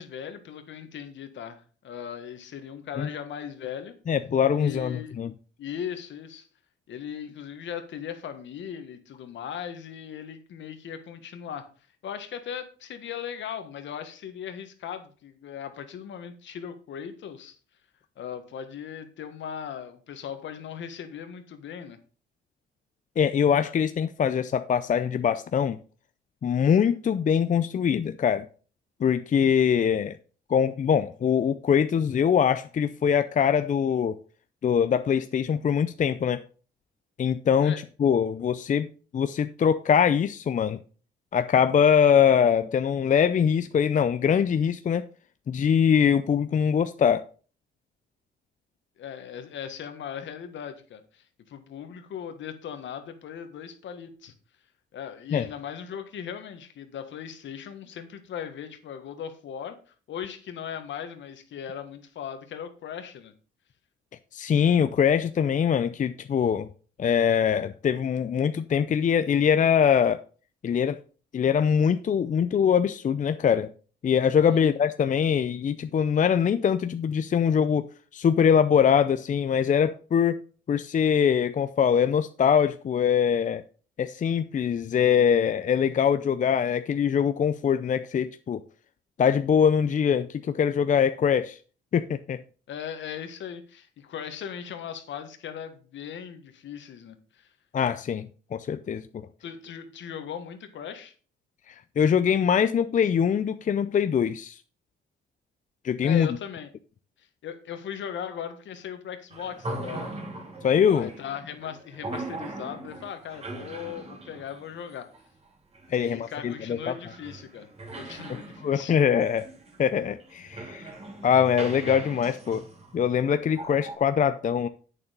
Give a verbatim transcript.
velho, pelo que eu entendi, tá? Uh, ele seria um cara hum. já mais velho. É, pularam uns e... anos, né? Isso, isso. Ele, inclusive, já teria família e tudo mais, e ele meio que ia continuar. Eu acho que até seria legal, mas eu acho que seria arriscado, porque a partir do momento que tira o Kratos, uh, pode ter uma... o pessoal pode não receber muito bem, né? É, eu acho que eles têm que fazer essa passagem de bastão muito bem construída, cara. Porque, com, bom, o, o Kratos, eu acho que ele foi a cara do, do, da PlayStation por muito tempo, né? Então, é. tipo, você, você trocar isso, mano, acaba tendo um leve risco aí, não, um grande risco, né, de o público não gostar. É, essa é a maior realidade, cara. E pro público detonar depois de dois palitos. É, e é. ainda mais um jogo que realmente, que da PlayStation, sempre tu vai ver, tipo, a God of War, hoje que não é mais, mas que era muito falado, que era o Crash, né? Sim, o Crash também, mano, que, tipo, é, teve muito tempo que ele, ele era... Ele era, ele era muito, muito absurdo, né, cara? E a jogabilidade também, e, tipo, não era nem tanto, tipo, de ser um jogo super elaborado, assim, mas era por, por ser, como eu falo, é nostálgico, é... É simples, é, é legal de jogar, é aquele jogo conforto, né? Que você, tipo, tá de boa num dia, o que, que eu quero jogar? É Crash. é, é isso aí. E Crash também tinha umas fases que eram bem difíceis, né? Ah, sim, com certeza, pô. Tu, tu, tu jogou muito Crash? Eu joguei mais no Play um do que no Play dois. Joguei é, muito. Eu também. Eu, eu fui jogar agora porque saiu pro Xbox. Saiu? Aí tá remasterizado. Eu falei, ah, cara, eu vou pegar e vou jogar. É, remasterizado. Cara, continua difícil, cara. Continua difícil. É. Ah, mano, legal demais, pô. Eu lembro daquele Crash quadradão.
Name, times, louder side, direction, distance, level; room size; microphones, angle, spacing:
voice 1, 0.0-3.9 4.5-5.1 5.6-6.5 6.9-11.7 12.0-17.5 18.2-22.0 37.6-37.8 49.0-54.3 54.9-59.8 60.1-63.3 74.4-74.8 92.7-97.5 99.4-101.1 106.0-106.7 107.2-110.2 110.9-115.0 115.9-117.7 117.9-118.9, left 8 dB, 70° left, 1.6 m, -38 dB
voice 2, 4.1-5.3 23.2-25.8 26.4-28.5 29.0-30.2 30.5-34.2 34.6-36.4 37.2-37.7 38.0-38.9 39.1-40.8 41.3-45.1 45.5-47.3 55.3-55.5 64.3-66.7 67.0-70.2 70.6-71.0 71.3-73.7 74.0-77.9 78.1-80.4 80.7-83.6 84.0-88.6 89.2-91.6 91.9-92.4 97.7-99.3 101.7-104.6 105.8-106.3 110.6-111.1 115.9-116.9 118.6-119.5 119.8-120.9 121.2-122.6 122.9-124.7, left 7 dB, 40° left, 0.5 m, -23 dB
sound 1, 109.3-124.0, right 2 dB, 30° right, 2.5 m, -40 dB
8.5 x 6.7 x 5.2 m
cardioid pair, 90°, 20 cm